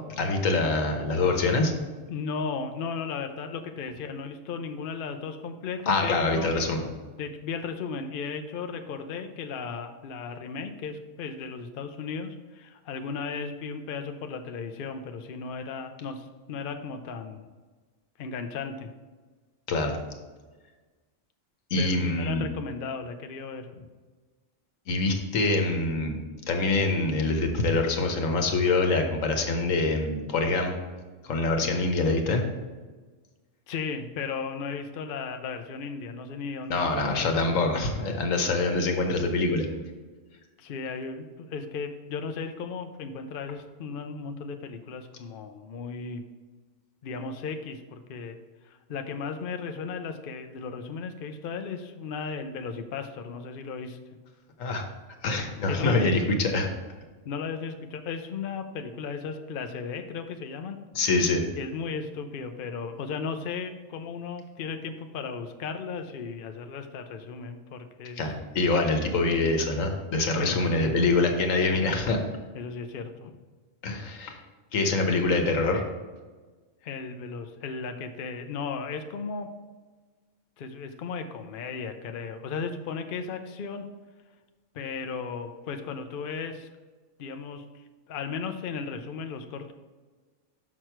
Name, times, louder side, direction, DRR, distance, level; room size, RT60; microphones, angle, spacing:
voice 1, 0.1-1.7 5.9-6.9 19.7-20.0 21.7-22.4 24.9-26.1 26.5-30.7 31.2-32.4 36.7-39.7 54.6-54.8 55.2-56.7 60.9-61.4 68.2-72.2 73.8-74.4 74.7-75.8, left 3 dB, 85° left, 4 dB, 1.4 m, -25 dB
voice 2, 2.1-6.5 7.2-17.4 18.2-18.9 21.8-23.9 33.7-37.4 40.6-46.2 47.0-48.4 48.6-54.0 55.7-56.1 57.2-60.8 61.6-68.3 70.3-71.0 71.8-72.0 72.5-73.4 76.8-79.5 80.6-83.9 84.7-86.7 87.2-89.7, left 5 dB, 55° left, 7 dB, 0.7 m, -35 dB
6.3 x 6.0 x 4.5 m, 1.3 s
omnidirectional pair, 1.3 m